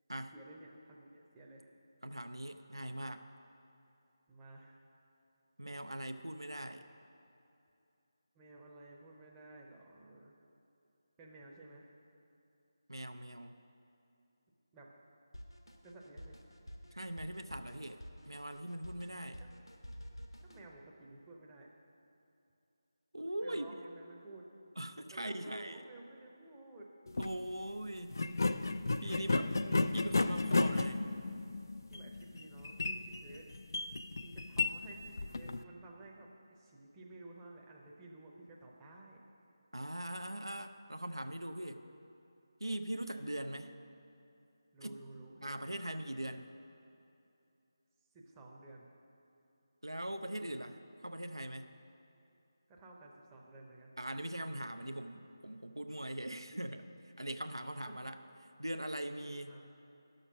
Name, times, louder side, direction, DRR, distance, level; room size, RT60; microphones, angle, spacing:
voice 1, 0.3-1.7 4.3-4.8 8.3-10.3 11.2-11.9 14.7-14.9 15.8-16.4 19.4-19.5 20.4-21.7 23.4-24.5 25.1-26.9 29.1-29.8 31.9-33.5 34.2-39.2 44.7-45.9 48.1-48.9 52.7-53.9 57.9-58.0 59.4-59.6, right 2 dB, 10° right, -2 dB, 0.7 m, -53 dB
voice 2, 2.0-3.2 5.6-6.9 12.9-13.5 16.9-18.0 18.3-19.4 23.1-23.9 24.8-25.8 27.2-28.2 29.0-29.5 29.9-31.0 39.7-41.8 42.6-43.7 44.8-45.0 45.4-46.4 49.8-51.7 54.0-56.9 57.2-58.2 58.6-59.6, right 1 dB, 80° right, 8 dB, 0.6 m, -41 dB
Drum kit, 15.3-20.7, equal, 85° left, 1.1 m, -51 dB
sound 1, 27.1-27.3 28.1-35.6, left 3 dB, 50° left, 0.3 m, -34 dB
11.0 x 6.6 x 6.2 m, 2.7 s
figure-of-eight pair, 160°, 2 cm